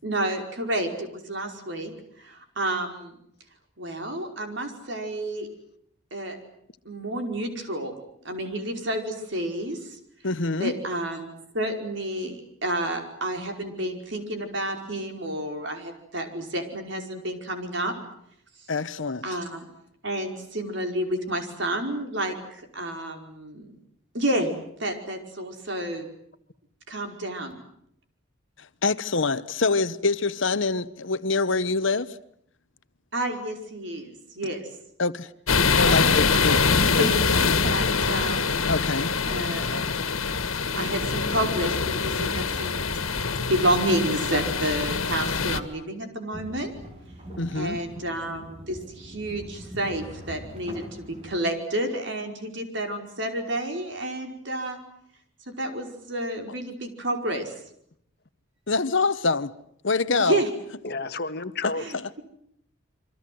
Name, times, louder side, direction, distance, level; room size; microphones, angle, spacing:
voice 1, 0.0-1.9 2.2-3.2 3.8-5.5 6.1-6.4 6.9-7.9 8.3-10.0 10.6-17.9 19.2-19.6 20.0-23.7 24.1-24.5 24.8-26.1 26.9-27.6 33.1-34.6 35.7-38.7 39.3-39.8 40.7-42.8 43.5-46.7 47.5-54.8 55.5-57.5 60.2-60.5 61.8-62.2, right 1 dB, 60° right, 5.3 m, -30 dB
voice 2, 10.2-10.7 18.7-19.3 28.6-32.2 35.0-35.3 35.7-36.6 36.9-37.1 38.7-39.1 47.4-47.8 58.7-59.5 59.8-60.4, left 3 dB, 65° left, 1.0 m, -25 dB
sound 1, 35.5-45.6, left 5 dB, 90° left, 2.0 m, -24 dB
sound 2, 46.3-51.4, equal, 30° right, 6.5 m, -42 dB
voice 3, 60.8-61.8, left 3 dB, 50° left, 1.7 m, -31 dB
28.5 x 24.5 x 7.8 m
head